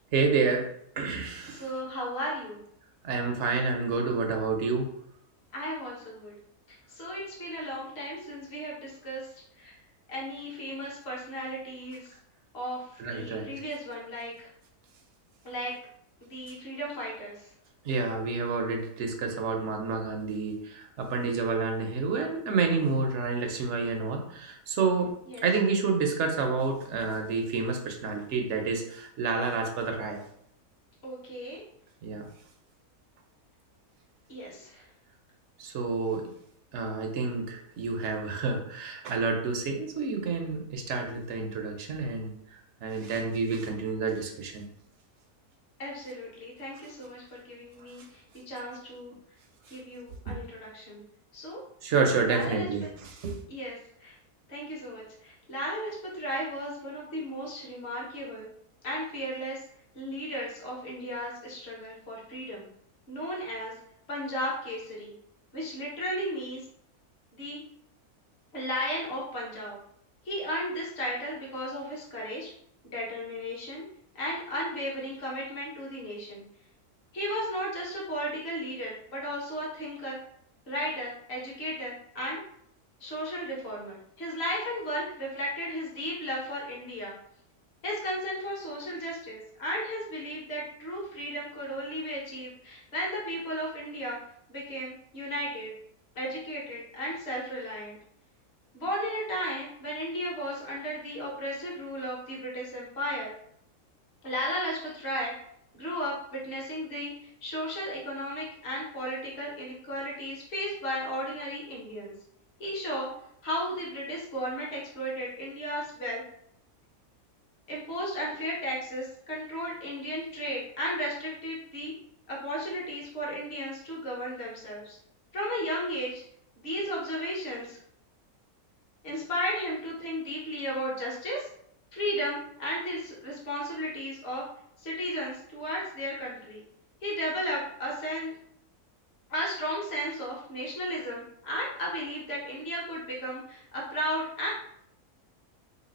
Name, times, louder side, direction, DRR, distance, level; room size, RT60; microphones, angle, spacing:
voice 1, 0.1-0.7 1.0-1.7 3.0-4.9 13.0-13.5 17.8-25.1 25.4-30.2 32.0-32.2 35.6-36.3 36.7-42.3 42.8-44.7 50.3-50.4 51.8-53.4, right 4 dB, 60° right, 3 dB, 0.8 m, -29 dB
voice 2, 1.5-2.6 5.5-6.3 6.7-9.7 10.1-12.1 12.5-14.5 15.4-15.8 16.2-17.5 25.3-25.4 31.0-31.6 34.3-34.9 45.8-49.1 49.7-51.0 51.3-51.6 52.3-52.9 53.5-54.2 54.5-58.5 58.8-59.6 59.9-62.7 63.1-63.7 64.1-65.1 65.5-66.6 67.3-67.6 68.5-69.8 70.2-72.5 72.8-73.8 74.1-76.4 77.1-80.2 80.7-82.4 83.0-87.1 87.8-94.2 94.5-95.7 96.1-98.0 98.7-103.3 104.2-105.3 105.7-112.1 112.6-113.1 113.4-116.2 117.7-121.9 122.3-125.0 125.3-126.2 126.6-127.8 129.0-131.5 131.9-134.4 134.8-136.6 137.0-138.3 139.3-144.5, equal, 45° left, -4 dB, 1.3 m, -35 dB
3.2 x 2.7 x 4.1 m, 0.72 s
omnidirectional pair, 1.6 m